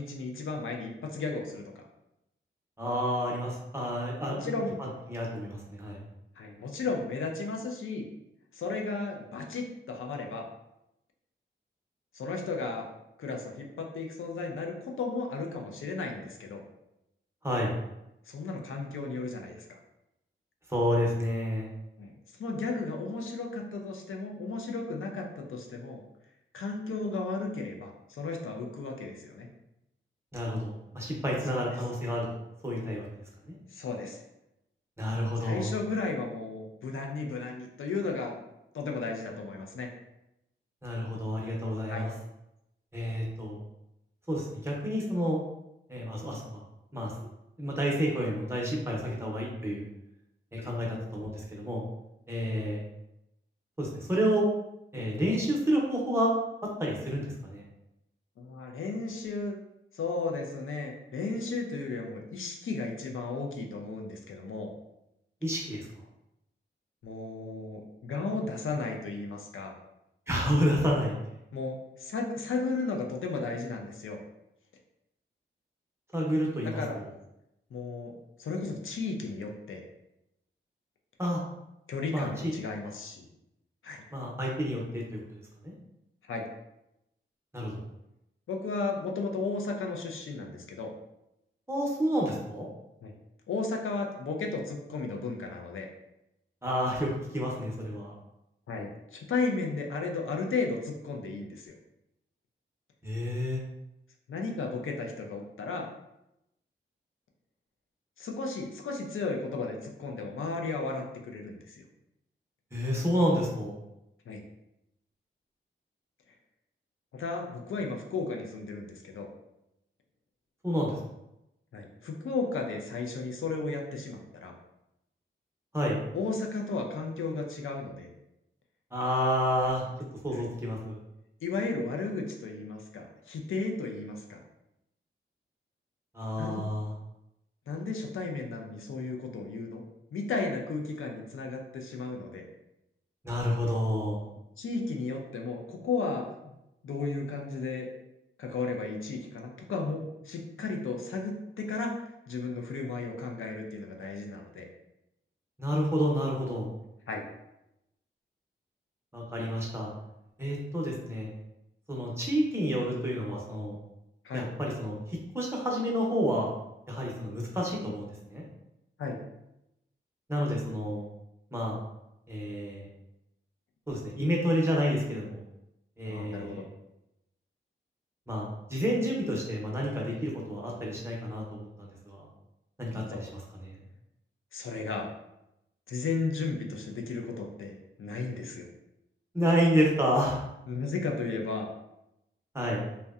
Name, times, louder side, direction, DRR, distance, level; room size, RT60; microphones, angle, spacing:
voice 1, 0.0-1.6 4.2-4.8 6.4-8.1 8.5-10.5 12.1-12.9 13.2-16.6 18.3-19.7 22.0-22.1 22.4-26.0 26.5-29.5 33.7-34.2 35.4-38.4 38.7-39.9 41.9-42.1 50.6-50.7 58.4-59.6 59.9-64.7 67.0-69.7 71.5-74.2 76.6-77.0 77.7-79.8 81.9-83.3 83.8-84.0 86.3-86.5 88.5-90.9 93.0-93.2 93.5-95.9 98.7-101.7 104.3-105.9 108.2-111.8 114.3-114.4 117.1-119.3 121.7-124.5 126.1-128.1 130.3-130.4 131.4-134.4 136.4-136.6 137.7-139.8 140.1-142.5 144.6-146.5 146.8-147.9 148.4-151.9 152.3-154.6 157.1-157.2 164.2-164.5 169.0-169.2 176.0-176.7 182.9-183.3 184.5-185.1 185.9-188.7 190.7-191.7, left 3 dB, 80° left, 2 dB, 0.4 m, -34 dB
voice 2, 2.8-4.5 4.8-6.0 17.4-17.8 20.7-21.7 30.3-33.0 33.5-33.6 35.0-35.7 40.8-42.1 42.9-43.6 44.3-45.4 45.9-46.4 46.9-47.1 47.6-49.8 50.5-51.8 52.3-52.8 53.8-54.5 54.9-56.3 56.8-57.6 65.4-65.9 70.3-71.1 76.1-76.8 81.2-81.4 82.1-82.3 84.1-85.0 85.6-85.7 87.5-87.8 91.7-92.7 96.6-98.1 103.0-103.6 112.7-113.8 120.6-121.0 125.7-126.0 128.9-129.8 130.2-131.0 136.1-136.9 143.2-144.3 155.6-156.7 159.1-159.9 160.4-161.3 161.9-163.8 164.3-166.5 166.9-168.4 170.3-171.0 171.5-171.8 172.3-172.9 173.9-175.4 176.0-176.6 178.3-182.3 182.8-183.7 189.3-190.4 192.5-192.8, equal, 10° right, -3 dB, 0.6 m, -30 dB
2.6 x 2.1 x 2.3 m, 0.86 s
wide cardioid pair, 95°, 20 cm